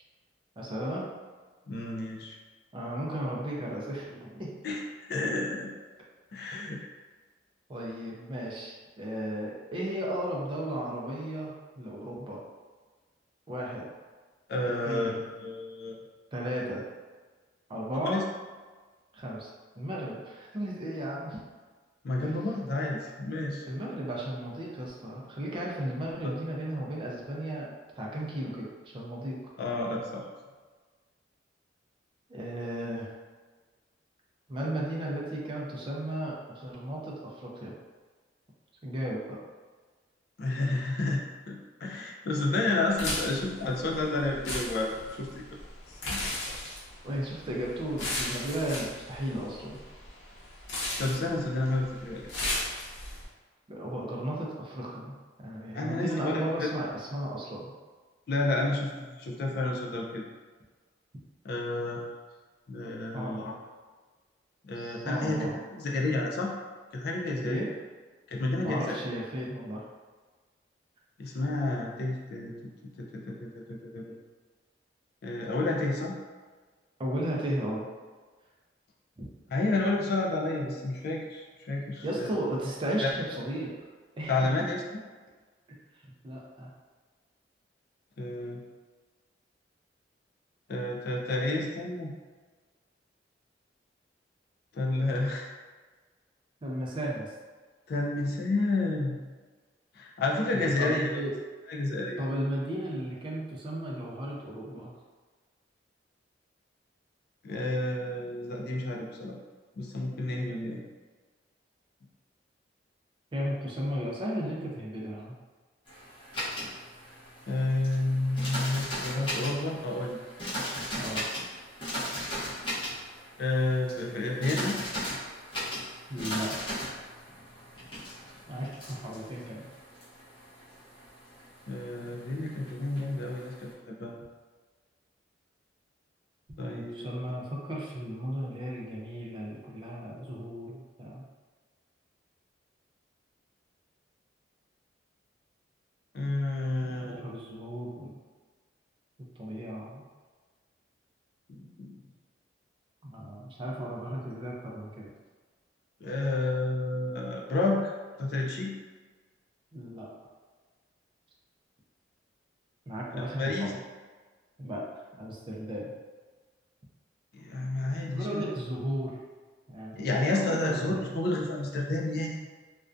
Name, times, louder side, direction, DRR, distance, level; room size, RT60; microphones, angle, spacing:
voice 1, 0.6-1.1 2.7-4.5 6.5-6.7 7.7-12.4 13.5-13.9 14.6-15.2 16.3-16.8 17.7-18.2 19.1-19.5 19.8-21.4 22.2-22.3 23.7-29.4 32.3-33.1 34.5-37.7 38.8-39.4 47.0-49.8 53.7-55.1 55.4-57.7 63.1-63.5 64.8-65.5 67.4-67.7 68.6-69.9 77.0-77.9 79.2-79.3 82.0-83.7 84.2-84.6 86.2-86.7 96.6-97.3 100.5-101.3 102.2-104.9 113.3-115.4 121.0-121.2 126.1-126.5 128.5-129.7 136.6-141.2 146.8-148.2 149.2-150.1 153.0-155.1 159.7-160.1 162.9-163.8 164.6-164.8 165.2-165.9 168.1-169.2 169.7-171.0, equal, 30° right, -3 dB, 0.4 m, -35 dB
voice 2, 1.7-2.4 4.6-4.8 5.1-5.7 6.3-6.8 14.5-16.0 18.0-18.2 22.0-23.7 26.2-26.3 29.6-30.2 40.4-45.6 45.9-46.2 51.0-52.3 55.7-56.7 58.3-60.2 61.4-62.0 62.7-63.5 64.6-66.5 66.9-67.7 68.3-69.0 71.2-72.5 73.0-74.2 75.2-76.1 79.5-82.3 83.0-83.1 84.3-84.8 88.2-88.6 90.7-92.1 94.7-95.5 97.9-99.2 99.9-101.2 101.7-102.2 107.4-109.4 109.8-110.8 117.5-120.2 123.4-124.8 131.7-134.1 136.6-137.1 146.1-147.2 151.5-152.0 156.0-157.9 158.2-158.7 163.2-163.7 167.3-168.4 169.9-172.5, left 2 dB, 60° left, -1 dB, 0.4 m, -30 dB
sound 1, 42.9-53.2, left 1 dB, 75° left, 0.8 m, -36 dB
sound 2, 115.9-133.7, equal, 30° left, 0.8 m, -38 dB
2.3 x 2.2 x 2.5 m, 1.4 s
head